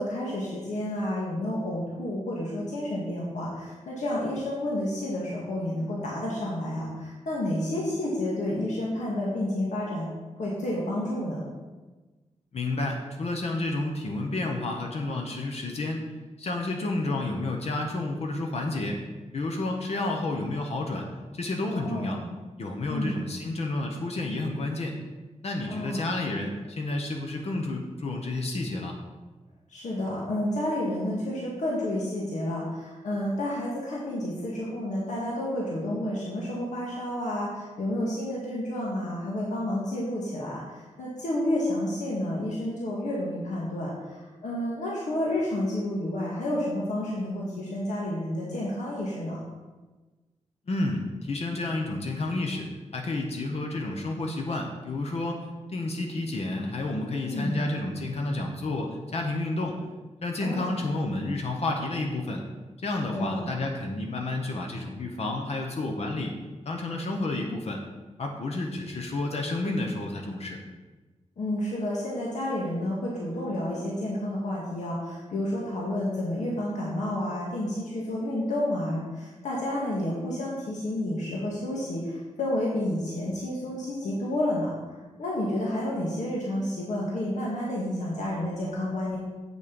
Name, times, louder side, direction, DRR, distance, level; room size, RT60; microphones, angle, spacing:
voice 1, 0.0-10.1 10.4-11.5 21.7-22.2 22.9-23.1 25.7-26.1 29.7-49.4 57.2-57.6 60.4-60.7 63.1-63.4 71.4-89.2, left 1 dB, 85° left, -4 dB, 1.8 m, -30 dB
voice 2, 12.5-16.0 16.4-19.0 19.3-21.1 21.3-22.2 22.6-25.0 25.4-29.0 50.7-55.4 55.7-59.8 60.2-62.4 62.8-66.4 66.6-67.8 68.2-70.6, left 2 dB, 60° left, 2 dB, 1.1 m, -30 dB
8.1 x 6.4 x 5.3 m, 1.2 s
wide cardioid pair, 145°, 12 cm